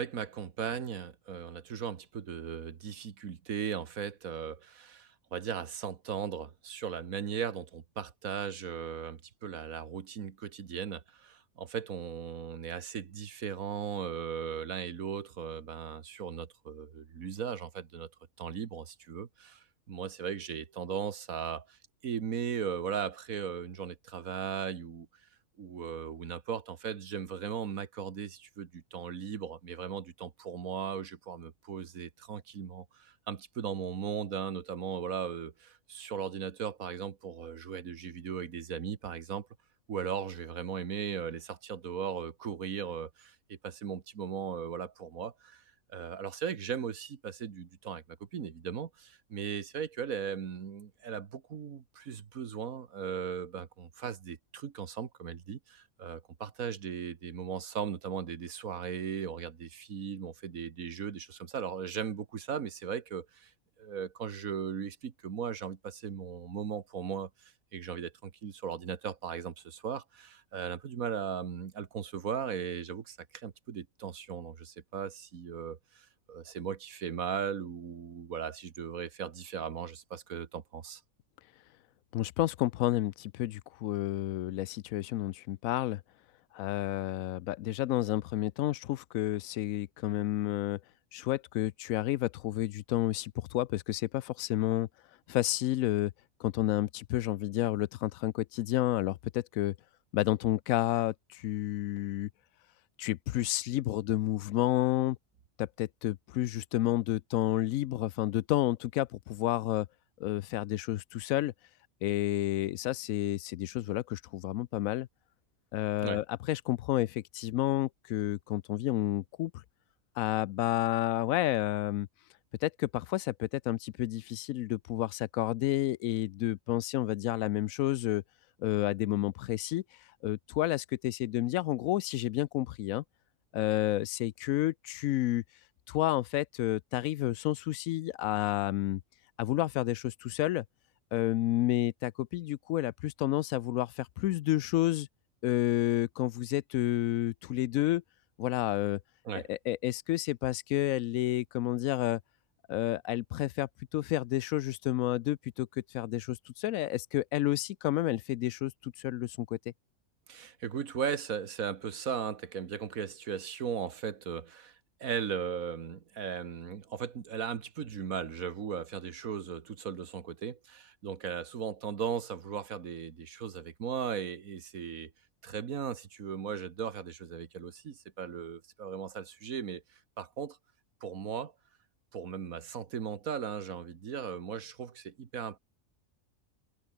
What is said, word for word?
Avec ma compagne, heu, on a toujours un petit peu de difficultés, en fait, heu, on va dire à s'entendre sur la manière dont on partage, heu, un petit peu la la routine quotidienne. En fait, on est assez différents, heu, l'un et l'autre, heu, ben, sur notre, heu, l'usage, en fait, de notre temps libre, si tu veux. Moi, c'est vrai que j'ai tendance à aimer, heu, voilà, après, heu, une journée de travail ou ou, heu, ou n'importe, en fait, j'aime vraiment m'accorder, si tu veux, du temps libre, mais vraiment du temps pour moi, où je vais pouvoir me poser tranquillement, un petit peu dans mon monde, hein, notamment, voilà, heu, sur l'ordinateur, par exemple, pour, heu, jouer à des jeux vidéo avec des amis, par exemple. Ou alors je vais vraiment aimer, heu, aller sortir dehors, heu, courir, heu et passer mon petit moment, heu, voilà, pour moi. Heu, alors c'est vrai que j'aime aussi passer du du temps avec ma copine évidemment, mais c'est vrai qu'elle, hem, elle a beaucoup plus besoin, heu, ben, qu'on fasse des trucs ensemble comme elle dit, heu, qu'on partage des des moments ensemble, notamment des des soirées, on regarde des films, on fait des des jeux, des choses comme ça. Alors j'aime beaucoup ça, mais c'est vrai que, heu, quand je lui explique que moi j'ai envie de passer mon moment pour moi et que j'ai envie d'être tranquille sur l'ordinateur par exemple ce soir, heu, elle a un peu du mal à, mmh, à le concevoir et j'avoue que ça crée un petit peu des tensions. Donc je sais pas si, heu heu, c'est moi qui fais mal ou voilà, si je devrais faire différemment, je sais pas ce que tu en penses? Bon, je pense comprendre un petit peu du coup, heu, la situation dont tu me parles. Heu, bah, déjà dans un premier temps, je trouve que c'est quand même, heu, chouette que tu arrives à trouver du temps aussi pour toi parce que c'est pas forcément facile, heu, quand on a un petit peu, j'ai envie de dire, le train-train quotidien. Alors peut-être que, bah, dans ton cas, tu tu es plus libre de mouvement, tu as peut-être plus justement de temps libre, enfin de temps en tout cas pour pouvoir, heu heu, faire des choses tout seul et ça c'est c'est des choses, voilà, que je trouve vraiment pas mal. Ouais. Heu, après je comprends effectivement que quand on vit en couple, ah bah, ouais, hem, peut-être que parfois ça peut être un petit peu difficile de pouvoir s'accorder et de penser, on va dire, la même chose, heu heu, à des moments précis. Heu, toi, là, ce que tu essaies de me dire, en gros, si j'ai bien compris, hein, heu, c'est que tu toi, en fait, heu, tu arrives sans souci à, mmh, à vouloir faire des choses tout seul, heu, mais ta copine, du coup, elle a plus tendance à vouloir faire plus de choses Heu, quand vous êtes, heu, tous les deux, voilà, heu, Ouais. est est est-ce que c'est parce qu'elle est, comment dire, heu heu, elle préfère plutôt faire des choses justement à deux plutôt que de faire des choses toute seule? Est-ce qu'elle aussi quand même, elle fait des choses toute seule de son côté? Écoute, ouais, c'est c'est un peu ça, hein, tu as quand même bien compris la situation. En fait, heu, elle, hem, hem, en fait, elle a un petit peu du mal, j'avoue, à faire des choses, heu, toute seule de son côté. Donc elle a souvent tendance à vouloir faire des des choses avec moi et et c'est très bien, si tu veux. Moi, j'adore faire des choses avec elle aussi, c'est pas le c'est pas vraiment ça le sujet, mais par contre, pour moi, pour même ma santé mentale, hein, j'ai envie de dire, heu, moi, je trouve que c'est hyper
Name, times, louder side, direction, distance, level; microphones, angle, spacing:
voice 1, 0.0-18.1 18.4-25.1 25.6-39.5 39.9-45.6 45.9-63.5 63.8-81.0 116.0-116.2 149.3-149.5 160.3-164.8 165.0-175.1 175.4-179.8 180.2-180.6 181.0-181.5 182.1-185.6, right 7 dB, 85° right, 1.8 m, -37 dB
voice 2, 82.1-86.0 86.5-90.8 91.1-94.9 95.3-96.1 96.4-99.7 100.1-102.3 103.0-105.2 105.6-109.9 110.2-111.5 112.0-115.1 115.7-119.5 120.2-122.1 122.6-128.2 128.6-129.8 130.2-133.0 133.5-135.4 135.9-139.0 139.4-140.6 141.1-145.1 145.4-148.0 148.4-149.0 149.5-152.2 152.7-155.7 155.9-159.6, left 15 dB, 80° left, 1.0 m, -30 dB
omnidirectional pair, 1.4 m